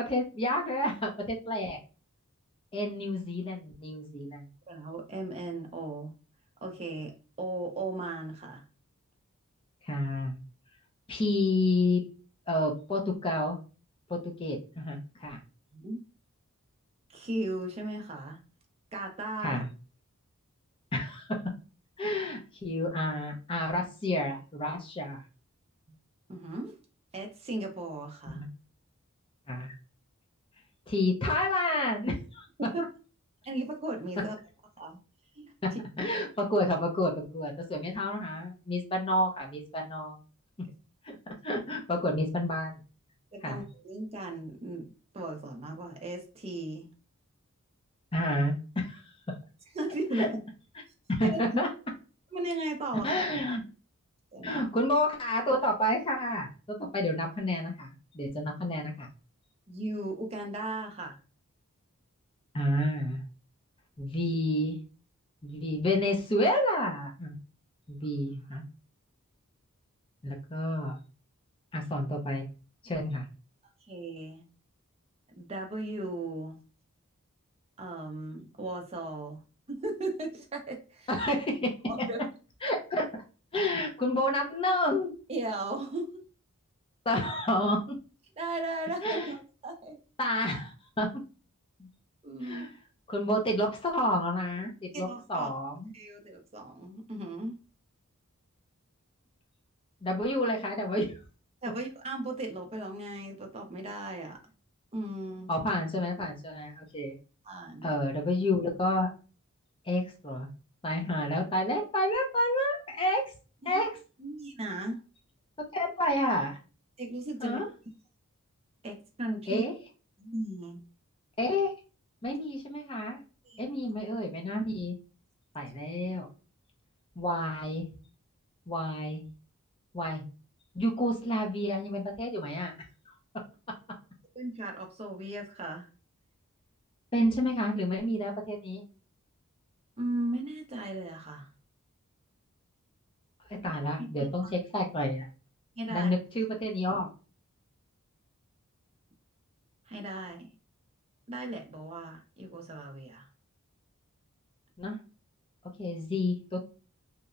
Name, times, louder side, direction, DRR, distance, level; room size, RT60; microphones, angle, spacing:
voice 1, 0.0-1.8 2.7-4.5 9.8-10.4 11.1-12.0 12.5-13.6 14.1-15.4 19.4-19.7 20.9-21.4 22.0-25.2 28.3-28.5 29.5-29.7 30.9-32.5 35.6-35.7 36.0-40.2 41.3-42.8 43.4-43.6 48.1-49.0 50.2-50.3 51.1-51.7 53.0-53.6 54.4-59.1 62.5-63.2 64.0-64.8 65.4-67.4 67.9-68.6 70.2-71.0 71.7-72.5 72.8-73.3 81.1-81.8 82.6-83.2 83.5-85.1 87.1-88.0 89.0-89.3 90.2-91.1 91.8-91.9 92.4-92.7 93.1-95.9 100.0-101.2 105.5-107.2 107.8-109.1 109.9-110.5 110.8-113.2 113.6-114.0 115.7-116.6 117.4-117.7 119.5-119.7 121.4-121.7 122.2-123.2 123.6-124.9 125.5-126.3 127.2-127.9 128.7-129.2 129.9-130.2 130.7-132.7 137.1-138.8 143.6-145.3 145.9-147.1 154.8-155.0 155.8-156.6, left 1 dB, 25° left, 1 dB, 0.4 m, -30 dB
voice 2, 4.7-6.1 6.6-7.1 7.4-8.6 15.7-16.0 17.1-18.4 18.9-19.6 26.3-26.7 27.1-28.4 32.6-32.8 33.4-34.4 34.8-35.0 35.4-35.5 43.3-44.9 45.1-46.9 49.7-50.4 51.2-51.4 52.3-53.1 54.3-54.6 59.7-61.2 68.5-68.6 73.9-74.5 75.4-76.6 77.8-79.4 79.7-81.1 81.9-82.2 85.3-86.1 88.4-89.4 89.6-90.0 92.2-92.7 94.9-95.5 95.9-97.6 101.6-104.4 104.9-105.5 107.4-108.0 113.6-113.8 114.2-115.0 117.0-117.6 118.8-119.6 120.2-120.8 123.5-123.6 134.4-135.9 140.0-141.5 144.0-144.1 145.8-146.1 149.9-150.5 151.3-153.3, right 2 dB, 25° right, 3 dB, 0.5 m, -36 dB
2.8 x 2.0 x 2.4 m, 0.34 s
head